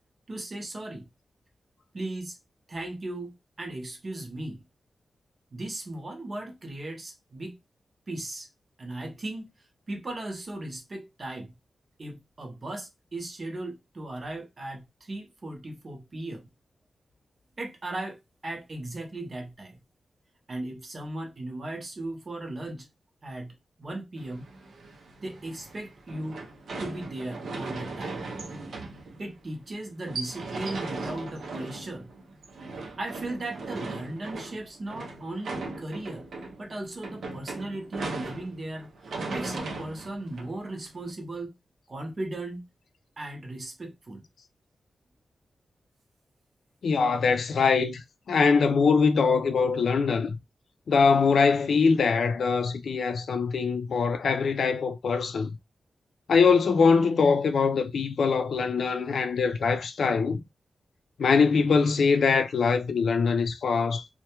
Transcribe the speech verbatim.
to say sorry, please, thank you, and excuse me. This small word creates big peace. And I think people also respect time. If a bus is scheduled to arrive at three forty-four p m, it arrives at exactly that time. And if someone invites you for a lunch at one p m, they expect you to be there on the time. It teaches the discipline without the pressure. I feel that the London shapes not only career but also the personality. Living there makes a person more responsible, confident, and respectful. Yeah, that's right. And the more we talk about London, the more I feel that the city has something for every type of person. I also want to talk about the people of London and their lifestyle. Many people say that life in London is fast,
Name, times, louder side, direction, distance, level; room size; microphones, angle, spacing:
voice 1, 0.3-1.1 1.9-2.4 2.7-4.6 5.5-7.6 8.1-8.5 8.8-9.5 9.9-11.5 12.0-16.5 17.6-19.8 20.5-22.9 23.2-24.4 25.2-26.5 26.8-28.2 29.2-32.1 33.0-36.3 36.6-41.5 41.9-42.7 43.2-44.2, right 2 dB, 35° right, 0.6 m, -37 dB
sound 1, 24.2-41.1, right 3 dB, 80° right, 0.5 m, -38 dB
voice 2, 46.8-50.4 50.9-55.5 56.3-60.4 61.2-64.1, left 5 dB, 75° left, 0.3 m, -23 dB
2.2 x 2.1 x 2.8 m
wide cardioid pair, 175°, 0 cm